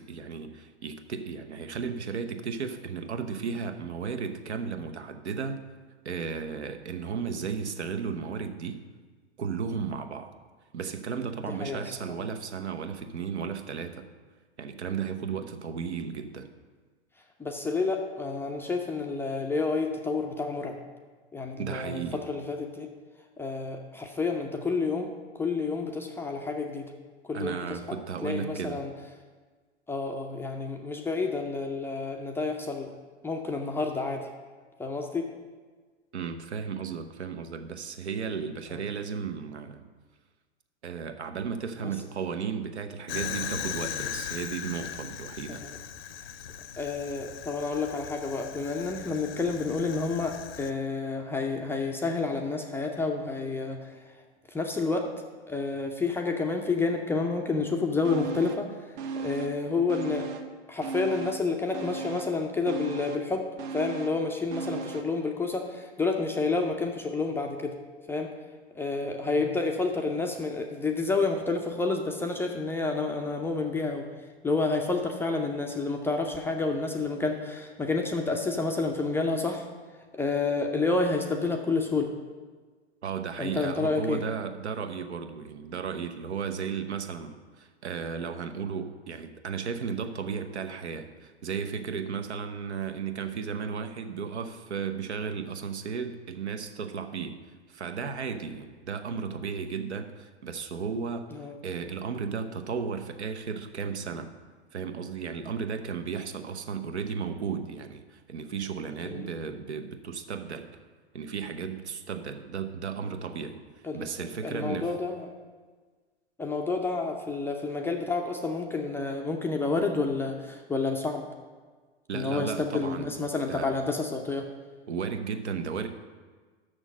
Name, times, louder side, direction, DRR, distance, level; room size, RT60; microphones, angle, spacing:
voice 1, 0.0-5.6 6.0-8.8 9.4-10.3 10.7-14.1 14.6-16.5 21.6-22.2 27.3-28.8 36.1-39.8 40.8-45.6 83.0-97.4 97.7-101.3 101.6-104.3 104.7-110.7 111.1-113.6 113.9-114.9 122.1-123.1 123.5-123.7 124.9-125.9, right 6 dB, 75° right, 8 dB, 0.8 m, -34 dB
voice 2, 11.5-12.2 17.4-20.8 21.3-22.9 23.4-26.9 27.2-28.0 28.2-28.9 29.9-32.9 33.2-34.3 34.8-35.3 38.7-38.8 41.8-41.9 45.6-45.7 46.8-54.0 54.5-55.1 55.5-60.3 60.7-63.4 63.7-67.8 68.1-68.3 68.8-74.1 74.4-79.6 80.1-82.1 83.4-84.2 101.3-101.6 109.1-109.3 113.8-114.1 114.4-115.3 116.4-121.2 122.1-124.5, left 3 dB, 5° left, 2 dB, 0.4 m, -29 dB
Fire, 43.1-50.7, left 10 dB, 60° left, 0.7 m, -38 dB
sound 1, 58.0-58.7 59.0-60.5 60.8-65.2 65.5-65.6, right 5 dB, 45° right, 0.8 m, -37 dB
6.3 x 6.3 x 7.4 m, 1.4 s
figure-of-eight pair, 100°, 34 cm